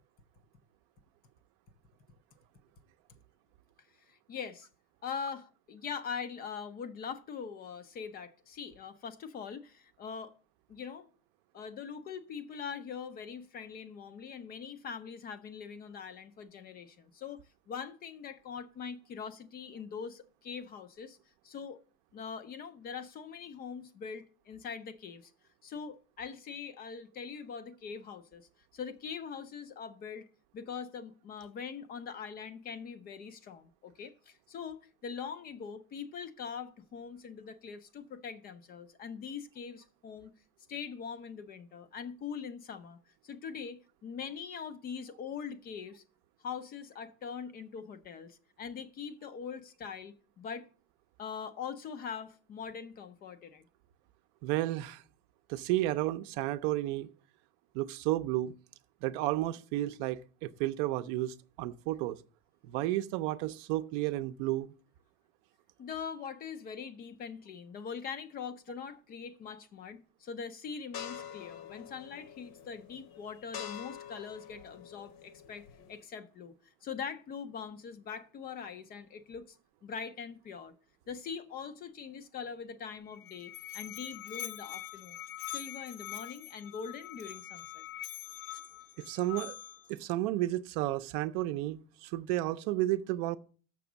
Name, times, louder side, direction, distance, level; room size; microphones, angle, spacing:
voice 1, 4.1-4.7 5.0-10.3 10.7-11.1 11.5-21.2 21.4-21.8 22.1-25.3 25.6-30.3 30.5-40.3 40.7-46.0 46.4-50.7 51.2-53.7 65.8-76.5 76.8-79.6 79.8-80.7 81.1-87.8, left 6 dB, 25° left, 0.4 m, -42 dB
voice 2, 54.4-55.0 55.5-57.1 57.7-58.5 59.0-62.2 62.6-64.7 89.0-89.6 89.9-93.4, right 15 dB, 60° right, 0.6 m, -32 dB
sound 1, 70.9-76.0, left 9 dB, 60° left, 1.1 m, -46 dB
Musical instrument, 82.9-89.9, left 12 dB, 80° left, 0.7 m, -44 dB
6.8 x 6.1 x 7.1 m
cardioid pair, 160°, 42 cm